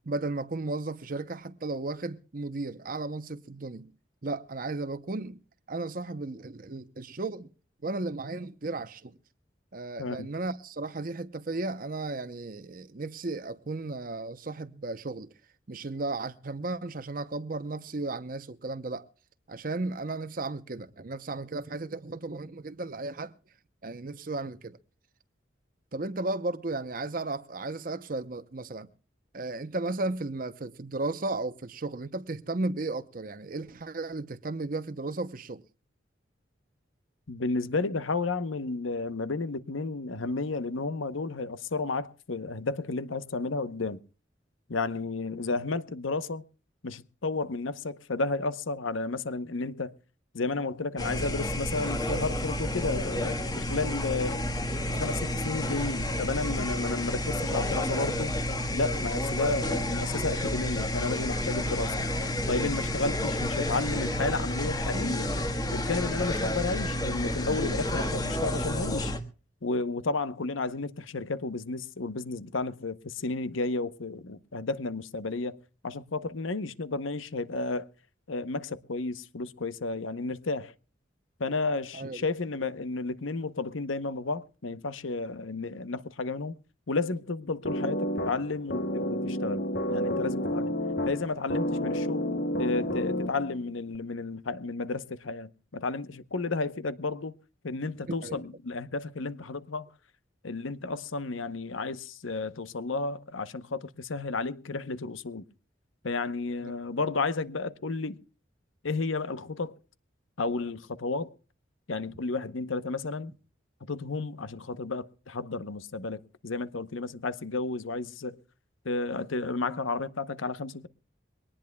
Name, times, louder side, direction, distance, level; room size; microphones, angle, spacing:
voice 1, 0.1-3.9 4.2-5.4 5.7-7.5 7.8-9.2 9.7-15.3 15.7-19.1 19.5-23.3 23.8-24.8 25.9-28.9 29.3-35.6 81.9-82.3 98.2-98.4 106.6-106.7, right 2 dB, 45° right, 0.7 m, -34 dB
voice 2, 37.3-44.0 44.7-46.4 46.8-49.9 50.3-54.5 54.9-58.3 58.7-61.9 62.5-65.3 65.7-69.1 69.6-75.6 75.8-77.9 78.3-80.7 81.4-86.6 86.9-90.7 91.1-92.2 92.6-97.3 97.6-99.9 100.4-105.4 106.0-108.2 108.8-109.8 110.4-111.3 111.9-113.3 113.9-118.4 118.8-120.9, left 3 dB, 90° left, 0.9 m, -32 dB
sound 1, 51.0-69.2, left 1 dB, 20° left, 1.4 m, -30 dB
sound 2, 87.7-93.6, equal, 55° left, 1.3 m, -30 dB
22.5 x 19.0 x 2.3 m
head